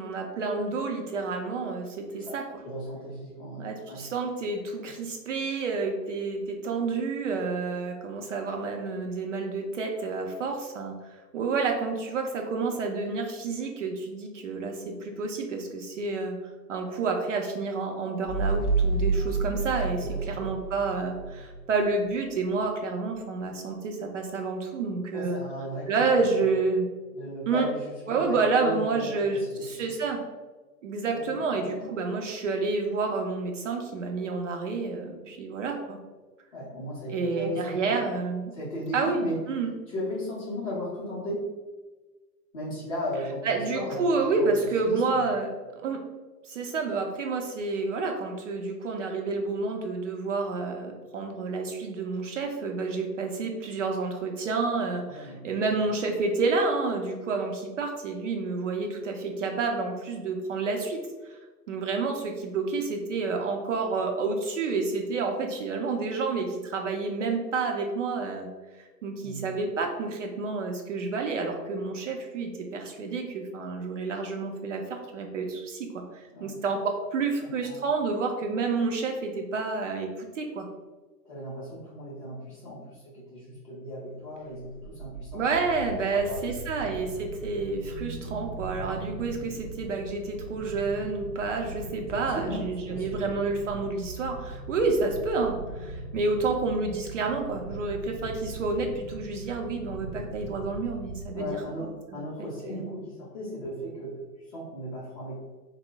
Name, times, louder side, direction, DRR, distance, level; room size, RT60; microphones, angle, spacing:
voice 1, 0.0-2.4 3.6-16.4 16.7-25.4 25.9-26.9 27.5-27.7 28.1-30.2 30.8-36.0 37.1-38.5 38.9-39.7 43.4-45.5 45.8-46.0 46.4-61.0 61.3-61.4 61.7-68.5 68.8-76.0 76.4-80.7 85.3-101.6 102.4-102.9, right 4 dB, 50° right, 2 dB, 0.5 m, -29 dB
voice 2, 2.3-4.0 20.0-20.4 25.1-26.5 27.1-29.9 31.1-31.8 36.5-38.0 38.5-39.4 39.9-41.5 42.5-45.2 55.1-55.4 69.2-69.4 76.3-76.6 77.4-77.9 81.3-85.5 86.1-86.4 92.2-93.3 101.3-105.4, equal, 20° left, -6 dB, 0.5 m, -37 dB
sound 1, 18.3-21.6, right 4 dB, 75° left, 0.7 m, -28 dB
sound 2, 84.5-101.8, right 2 dB, 90° right, 0.7 m, -40 dB
2.9 x 2.0 x 3.3 m, 1.2 s
hypercardioid pair, 130°, 50 cm